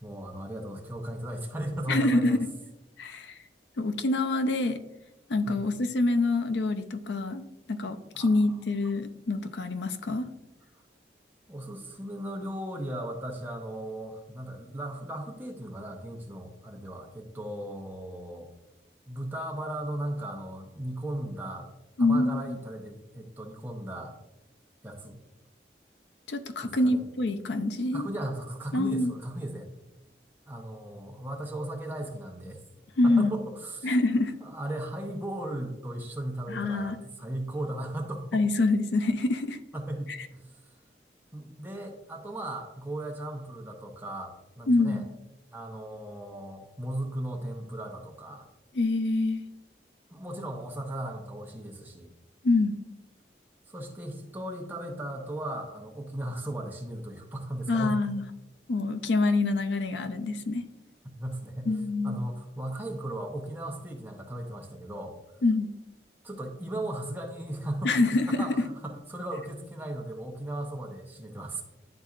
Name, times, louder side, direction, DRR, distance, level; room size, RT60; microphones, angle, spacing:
voice 1, 0.0-2.4 5.5-5.6 8.1-8.6 8.8-8.9 11.5-18.5 19.1-21.7 22.0-24.1 24.8-25.2 26.6-27.0 27.9-29.7 30.5-32.6 33.0-33.9 34.4-38.4 39.7-40.4 41.3-45.0 45.5-48.5 50.1-52.1 53.7-58.1 61.0-61.7 62.0-65.1 66.2-71.6, right 1 dB, 10° right, 1 dB, 0.8 m, -36 dB
voice 2, 1.9-2.5 3.0-3.4 3.8-4.8 5.3-10.3 22.0-22.5 26.3-28.1 28.7-29.1 33.0-33.3 33.8-34.3 36.5-36.9 38.3-39.6 40.1-40.3 44.7-45.1 48.7-49.4 52.4-52.8 57.7-58.2 58.7-60.6 61.7-62.2 65.4-65.7 67.8-68.5, left 2 dB, 85° left, 8 dB, 0.5 m, -26 dB
10.5 x 4.1 x 2.5 m, 0.97 s
head